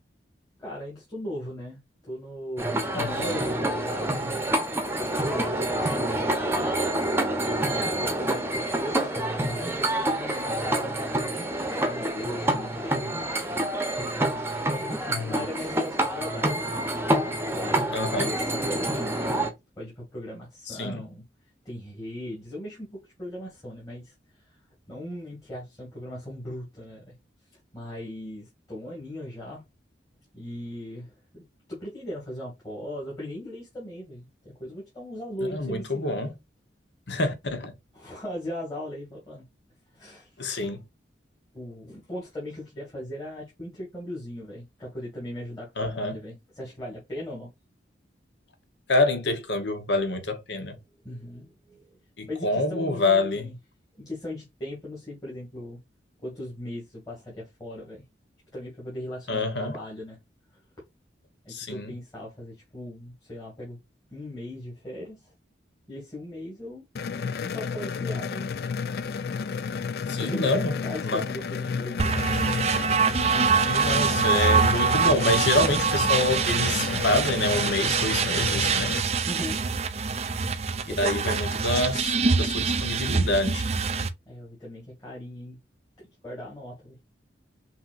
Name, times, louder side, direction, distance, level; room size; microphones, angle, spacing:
voice 1, 0.6-4.2 4.9-6.7 8.0-11.1 11.7-13.7 14.8-16.8 17.5-19.5 19.8-21.2 21.7-24.1 24.4-24.6 24.9-27.1 27.7-29.6 30.3-31.4 31.7-34.3 34.6-36.3 37.9-39.5 39.9-40.5 41.5-47.5 51.0-52.0 52.3-53.5 54.0-55.8 56.2-58.0 58.5-60.2 61.4-63.8 64.1-65.3 65.9-66.8 67.4-68.5 70.2-72.2 79.2-79.6 80.9-81.1 84.3-85.6 86.0-87.0, left 1 dB, 20° left, 2.0 m, -38 dB
sound 1, 2.6-19.5, right 1 dB, 10° right, 0.8 m, -27 dB
voice 2, 2.9-3.4 15.1-15.4 17.9-18.3 20.7-21.0 35.5-36.3 37.1-37.7 40.4-40.8 45.8-46.2 48.9-50.8 52.2-53.5 59.3-59.8 61.5-61.9 70.1-70.7 71.0-71.2 73.7-79.0 80.9-83.7, left 2 dB, 75° left, 1.1 m, -27 dB
Gas Wall Heater, 67.0-79.0, left 5 dB, 55° left, 0.3 m, -32 dB
sound 2, 72.0-84.1, right 5 dB, 35° right, 0.4 m, -25 dB
5.7 x 2.8 x 2.5 m
head